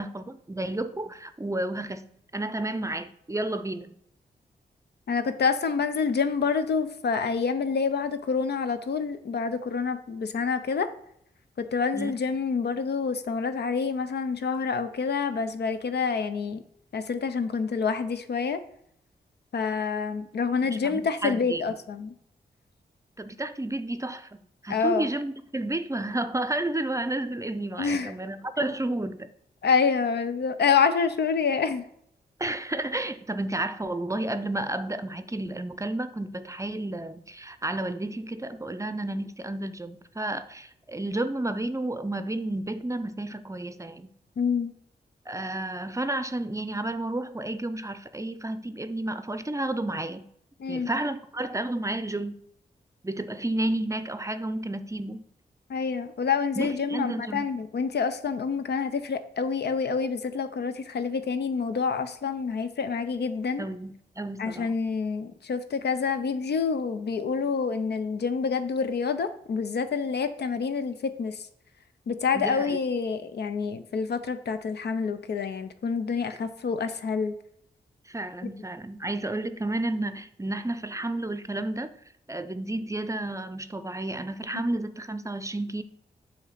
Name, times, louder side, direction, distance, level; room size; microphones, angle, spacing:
voice 1, 0.0-4.0 11.9-12.1 20.7-21.6 23.2-24.3 24.6-29.3 32.4-44.1 45.3-50.3 50.7-52.4 53.0-55.2 56.6-57.5 63.6-64.7 72.3-72.8 78.1-81.9 82.3-85.8, right 1 dB, 15° right, 0.6 m, -31 dB
voice 2, 5.1-10.9 11.6-16.6 16.9-18.6 19.5-22.1 24.7-25.1 27.8-28.1 29.6-31.9 44.4-44.7 50.6-50.9 55.7-63.7 64.4-71.4 72.1-77.3, left 5 dB, 70° left, 0.6 m, -27 dB
7.1 x 2.8 x 5.0 m
supercardioid pair, 45°, 18 cm